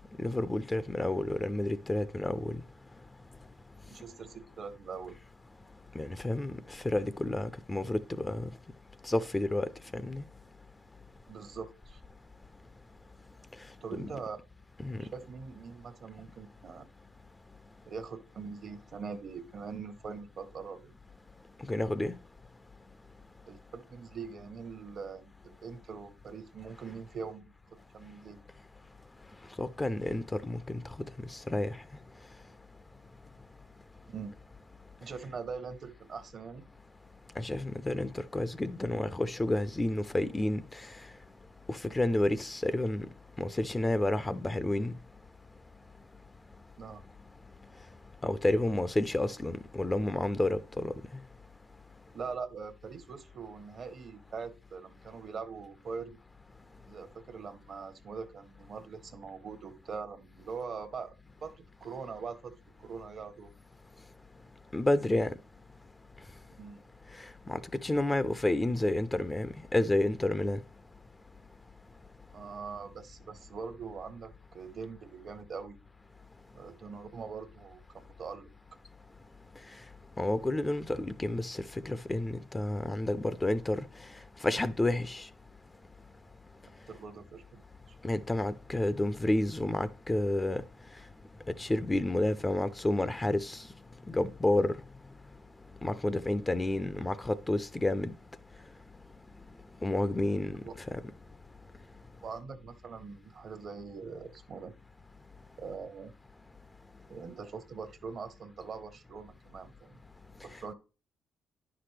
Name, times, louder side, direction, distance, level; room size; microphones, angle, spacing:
voice 1, 0.2-2.6 6.0-6.5 6.8-8.5 9.1-10.2 14.0-14.1 14.8-15.0 21.7-22.1 29.6-30.8 31.5-31.7 37.4-40.6 41.7-43.1 43.4-44.9 48.2-50.9 64.7-65.3 67.5-70.6 80.2-83.8 84.4-85.2 88.0-90.6 91.6-93.6 94.1-94.7 95.8-98.1 99.8-100.6 100.9-101.0, left 1 dB, 20° left, 0.5 m, -30 dB
voice 2, 3.9-5.2 11.3-12.0 13.8-14.4 15.0-16.8 17.9-21.0 23.5-25.3 25.6-28.4 34.1-34.3 35.0-36.6 46.8-47.0 52.1-56.2 56.9-61.1 61.4-62.5 62.8-63.5 66.6-66.8 72.3-75.8 76.5-77.8 78.2-78.5 86.9-87.6 87.9-88.0 100.6-100.7 102.2-104.7 105.6-106.1 107.1-110.0 110.4-110.7, right 5 dB, 50° right, 0.9 m, -42 dB
9.6 x 5.9 x 3.3 m
cardioid pair, 90°, 0 cm